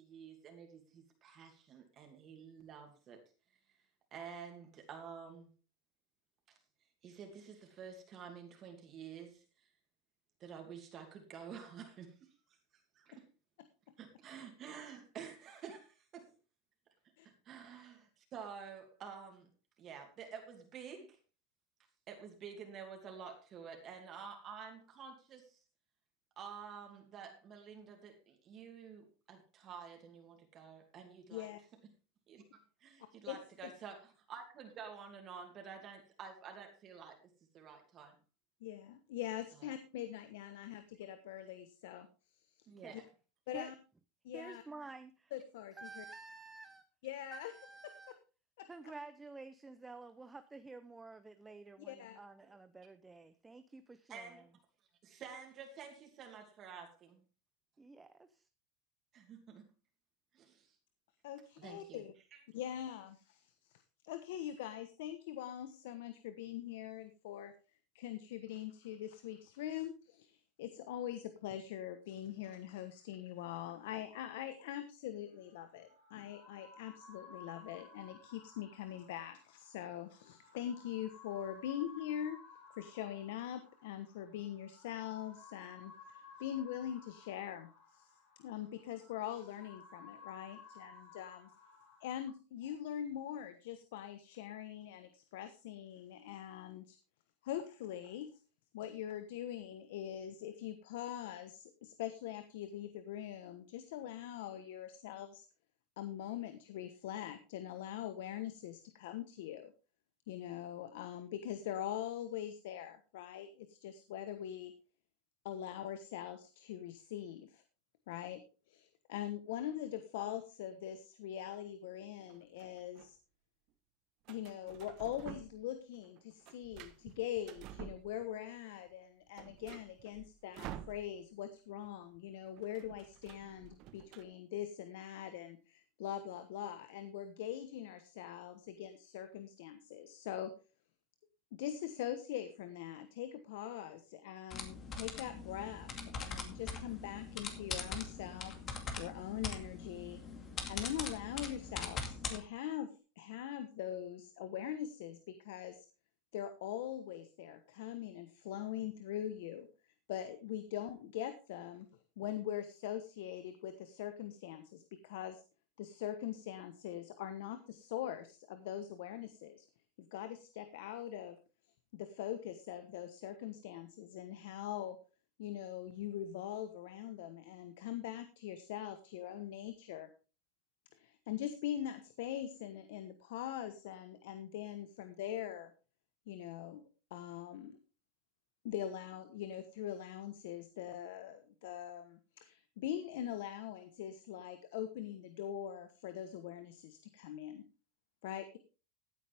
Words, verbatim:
he is, and it is his passion, and he loves it. And um, he said, this is the first time in twenty years that I wished I could go home. So, um, yeah, it was big. It was big, and there was a lot to it. And I, I'm conscious um, that, Melinda, that you are tired and you want to go, and you'd like yeah. to, you'd, you'd like to go. So I could go on and on, but I don't. I, I don't feel like this is the right time. Yeah, yeah. It's past midnight now, and I have to get up early. So yeah, but um, yeah, here's mine. Look forward to hear. Yeah. Congratulations, Ella. We'll have to hear more of it later when, yeah. on, on a better day. Thank you for sharing. And Sandra, thank you so much for asking. Yes. Okay. Thank you. Yeah. Okay, you guys. Thank you all so much for being here and for contributing to this week's room. It's always a pleasure being here and hosting you all. I, I, I absolutely love it. I, I absolutely love it, and it keeps me coming back. So thank you for being here, for showing up, and for being yourselves and being willing to share, um, because we're all learning from it, right? And um, and you learn more just by sharing and expressing, and hopefully what you're doing is, if you pause, especially after you leave the room, just allow yourselves a moment to reflect and allow awarenesses to come to you, you know, um, because they're always there, right? It's just whether we allow ourselves to receive, right? And one of the defaults of this reality we're in is, you know, we're always looking to see, to gauge, you know, where we're at. And, and again, against that phrase, what's wrong? You know, where do I stand between this and that and blah, blah, blah. And we're gauging ourselves against circumstances. So disassociate from that. Take a pause and take that breath. And just come back into your own self, your own energy, and then allow yourself to have have those awarenesses, because they're always there, coming and flowing through you. But we don't get them when we're associated with the circumstances, because the circumstances are not the source of those awarenesses. You've got to step out of the focus of those circumstances and how, you know, you revolve around them, and come back to yourself, to your own nature. And just be in that space and in the pause, and, and then from there, you know, um, the allow, you know, through allowances, the the being in allowance is like opening the door for those awarenesses to come in, right?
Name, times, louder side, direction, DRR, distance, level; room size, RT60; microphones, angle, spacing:
voice 1, 0.0-3.2 4.1-5.5 6.5-6.6 7.0-9.7 10.4-12.3 12.9-13.2 14.0-16.3 17.2-19.5 19.8-21.2 22.1-25.6 26.4-31.5 32.3-32.4 32.8-37.2 37.5-38.2 39.6-39.7 42.7-43.1 52.4-52.5 54.1-54.5 55.0-57.2 59.1-59.7 60.3-60.7 61.6-62.0 62.3-62.4, right 6 dB, 35° right, 3 dB, 2.6 m, -50 dB
voice 2, 33.3-33.7 38.6-42.1 42.9-43.0 43.5-43.7 44.2-44.6 45.3-46.0 47.0-47.5 47.8-47.9 48.6-48.7 51.9-52.2 61.2-62.1 62.5-67.6 67.9-82.4 82.8-88.1 88.4-91.5 92.0-97.0 97.4-98.3 98.7-105.5 106.0-109.7 110.3-114.7 115.4-117.6 118.1-123.2 124.3-140.5 141.5-148.5 149.0-150.2 150.7-155.9 156.3-159.7 160.1-161.9 162.2-165.4 165.8-169.7 170.0-171.4 171.9-175.0 175.4-180.1 180.9-185.7 186.3-186.8 187.1-187.8 188.6-197.6 198.2-198.6, left 11 dB, 75° left, 10 dB, 1.2 m, -42 dB
voice 3, 44.3-45.3 45.8-46.8 47.3-48.2 48.7-54.5 57.8-58.4, right 3 dB, 10° right, 10 dB, 0.7 m, -51 dB
sound 1, 75.3-92.3, left 4 dB, 55° left, 6.7 m, -58 dB
sound 2, 122.3-123.1 124.3-125.7 126.0-128.5 128.9-129.0 129.2-131.5 131.7-131.9 132.1-134.2, right 12 dB, 50° right, 1.2 m, -51 dB
sound 3, 144.5-152.4, left 5 dB, 30° left, 2.3 m, -42 dB
15.0 x 9.1 x 3.5 m, 0.33 s
supercardioid pair, 140°, 0 cm